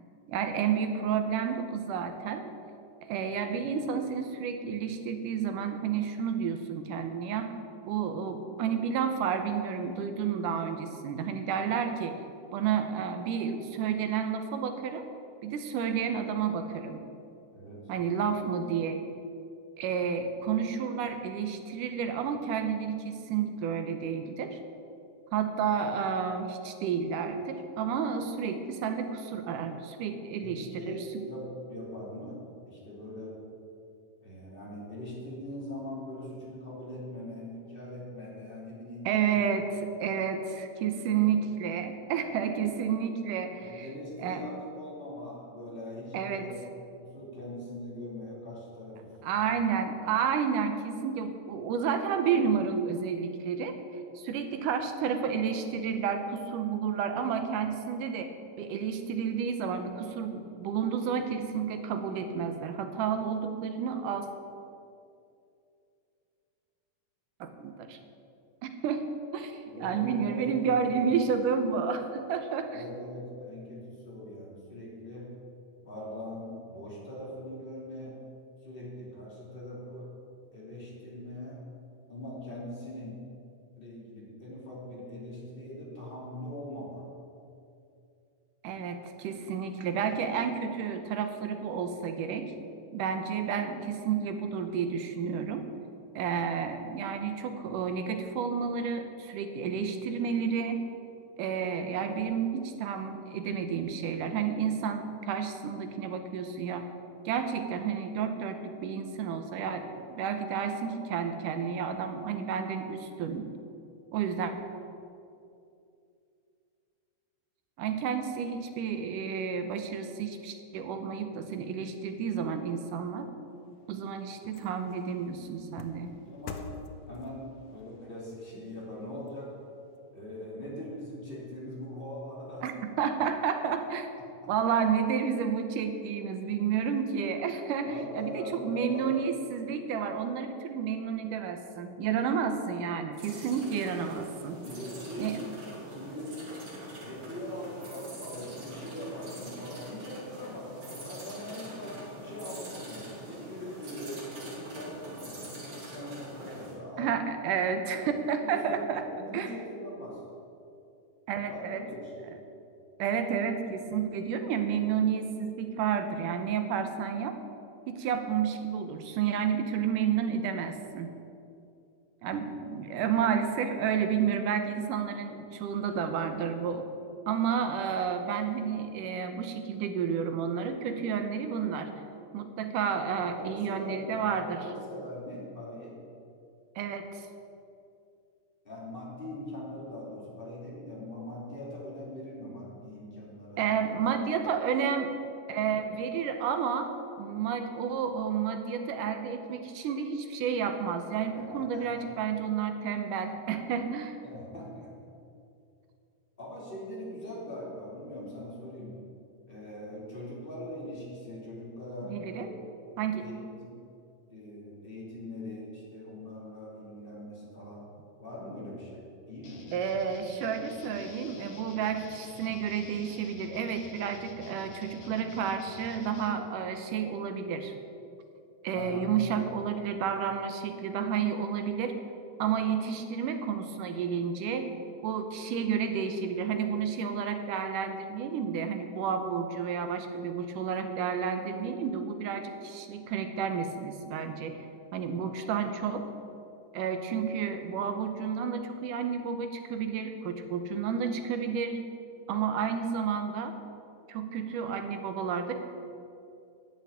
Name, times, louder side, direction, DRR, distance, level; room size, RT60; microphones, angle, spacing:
voice 1, 0.3-2.5 3.0-7.5 7.8-12.1 12.5-15.1 15.4-17.0 17.9-19.0 19.8-24.6 25.3-31.2 39.1-43.9 44.2-44.4 46.1-46.5 49.2-53.8 54.2-58.3 58.6-64.3 67.4-68.0 68.6-69.0 69.3-72.8 88.6-92.5 92.9-95.7 96.2-100.8 101.4-106.9 107.3-113.5 114.1-114.5 117.8-123.3 123.9-126.1 132.6-132.7 133.0-134.2 134.5-144.6 145.2-145.4 157.0-159.0 159.3-159.5 161.3-161.8 162.3-162.4 163.0-167.4 167.9-171.1 172.2-176.9 177.3-181.9 182.3-184.7 186.8-187.3 193.6-195.1 195.5-204.2 212.0-212.5 213.0-213.2 219.7-227.7 228.6-232.0 232.4-234.7 235.0-244.7 244.9-246.1 246.7-251.8 252.3-253.6 254.1-255.5, right 7 dB, 80° right, 7 dB, 2.5 m, -31 dB
voice 2, 30.4-32.4 32.7-33.4 34.2-39.4 41.1-41.2 43.6-46.6 47.0-49.1 49.4-49.6 69.6-71.1 72.7-75.3 75.8-78.2 78.6-80.1 80.5-81.6 82.1-83.2 83.8-87.0 126.2-126.7 127.1-129.5 130.1-132.6 134.4-134.5 137.8-139.3 144.6-145.4 145.8-146.4 147.0-150.7 151.0-153.0 153.3-157.1 157.9-158.0 158.4-160.2 161.5-162.3 183.3-184.2 184.5-186.0 188.6-193.8 201.3-202.1 204.2-204.9 206.4-209.0 209.5-212.6 213.2-213.8 214.3-217.9 218.2-219.7 228.7-229.5, left 1 dB, 15° left, -5 dB, 2.9 m, -41 dB
sound 1, 123.5-130.0 130.4-130.5, left 4 dB, 70° left, 1.5 m, -49 dB
sound 2, 143.1-156.8, right 1 dB, 45° right, 3.4 m, -44 dB
sound 3, 219.4-226.3, left 3 dB, 50° left, 1.8 m, -49 dB
11.0 x 7.2 x 8.8 m, 2.6 s
omnidirectional pair, 3.7 m